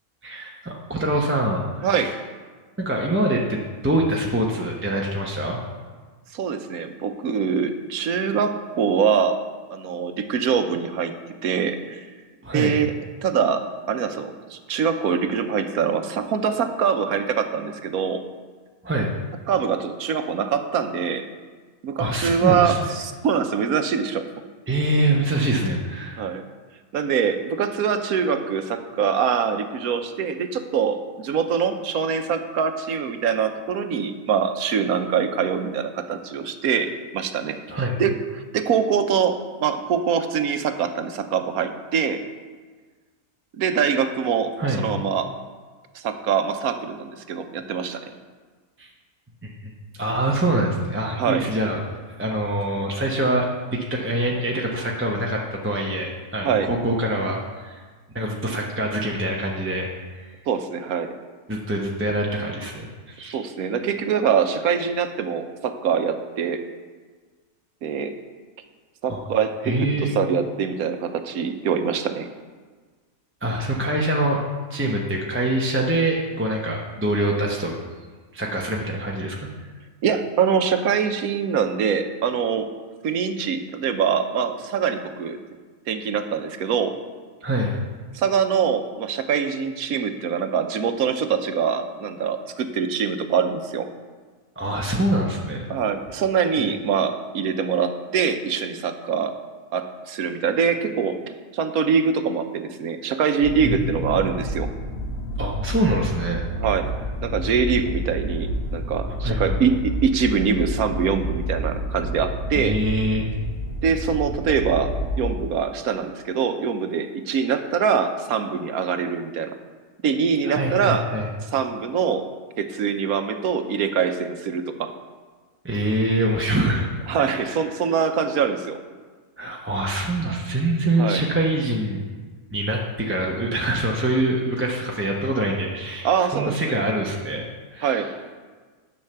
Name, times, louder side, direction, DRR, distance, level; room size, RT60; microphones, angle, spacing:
voice 1, 0.2-2.1 2.8-5.6 12.4-12.7 18.8-19.1 22.0-22.9 24.7-26.2 37.7-38.0 44.6-44.8 48.8-48.9 49.4-49.5 49.9-51.8 52.2-57.8 58.1-59.9 61.5-63.4 69.1-69.2 69.6-70.1 73.4-74.4 74.7-77.8 78.3-79.5 87.4-87.8 94.6-95.7 103.6-104.3 105.4-106.5 109.2-109.6 112.5-113.3 120.5-121.2 125.6-126.9 127.2-127.6 129.4-132.0 132.5-137.4 137.7-138.1, right 1 dB, 10° right, -2 dB, 0.7 m, -24 dB
voice 2, 1.8-2.1 6.3-9.4 9.7-11.1 11.4-12.1 12.5-12.9 13.2-18.2 19.5-21.3 21.8-24.3 26.2-26.4 26.9-38.1 38.5-42.2 43.6-45.3 45.9-48.1 51.2-51.5 56.4-56.7 60.5-61.1 63.3-66.6 67.8-68.1 69.0-72.3 80.0-82.7 83.0-85.4 85.9-86.9 88.1-93.9 95.7-99.3 99.7-101.2 101.5-104.7 106.6-106.9 107.2-112.8 113.8-114.9 115.2-119.5 120.0-121.0 121.5-122.3 122.6-124.9 127.1-128.8 131.0-131.2 136.0-136.8 137.8-138.1, right 7 dB, 80° right, 8 dB, 1.2 m, -24 dB
sound 1, 103.4-115.3, right 1 dB, 85° left, 2.1 m, -29 dB
10.5 x 5.6 x 6.8 m, 1.4 s
omnidirectional pair, 1.5 m